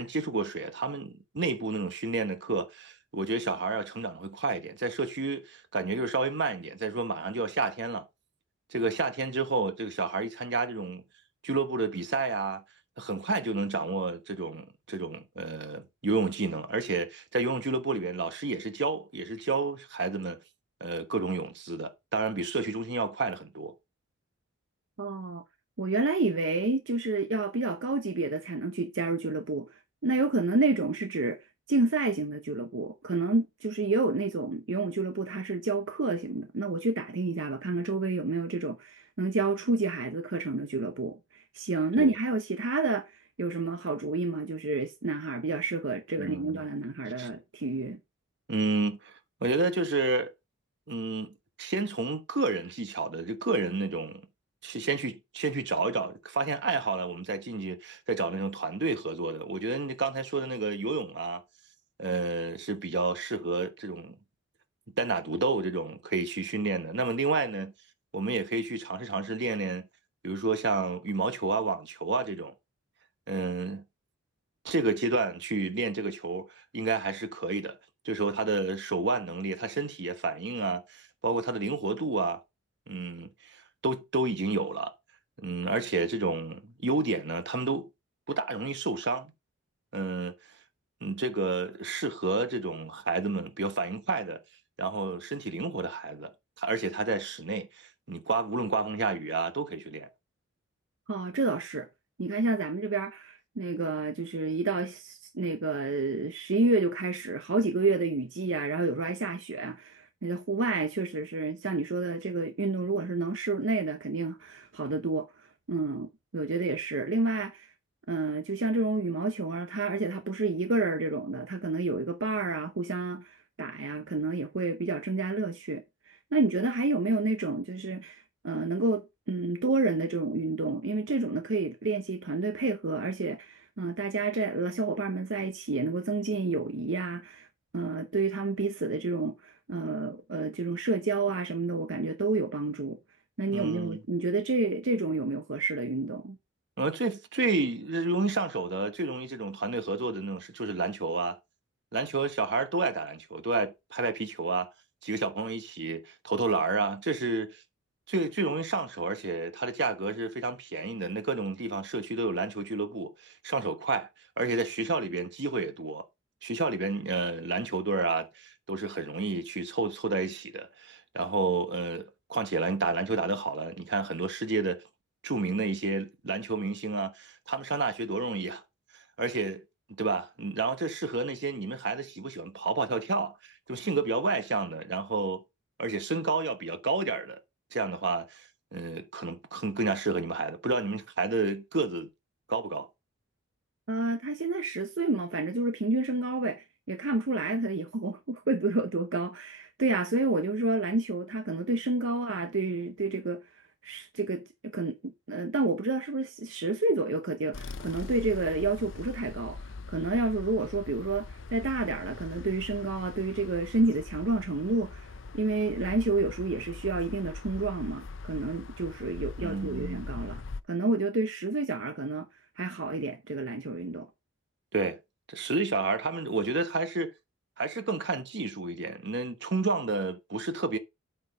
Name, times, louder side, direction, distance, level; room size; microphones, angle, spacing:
voice 1, 0.0-8.0 8.7-11.0 11.4-12.6 13.0-20.4 20.8-23.7 42.0-42.1 46.2-46.6 47.2-47.3 48.5-49.1 49.4-50.3 50.9-51.3 51.6-54.2 54.6-61.4 62.0-64.2 65.0-67.7 68.1-69.8 70.2-72.5 73.3-73.8 74.6-76.5 76.7-77.8 78.0-82.4 82.9-83.3 83.8-84.9 85.4-87.9 88.3-89.3 89.9-90.3 91.0-94.4 94.8-96.3 96.6-97.7 98.1-100.1 143.5-144.0 146.8-151.4 151.9-154.7 155.0-157.6 158.1-164.1 164.4-166.0 166.4-174.8 175.2-178.6 179.2-179.6 179.9-183.3 183.7-185.4 185.8-187.4 187.7-188.4 188.7-192.1 192.5-192.9 219.4-220.1 224.7-225.0 225.3-227.1 227.6-230.8, right 3 dB, 65° right, 1.1 m, -30 dB
voice 2, 25.0-25.4 25.8-31.4 31.7-43.1 43.4-48.0 101.1-101.9 102.2-115.3 115.7-117.7 118.1-129.0 129.3-137.5 137.7-143.0 143.4-146.4 193.9-203.4 203.8-209.6 209.9-215.1 215.3-220.4 220.7-222.3 222.6-224.1, right 3 dB, 80° right, 0.8 m, -29 dB
sound 1, 207.5-220.6, left 3 dB, 75° left, 0.6 m, -42 dB
8.2 x 4.6 x 5.4 m
head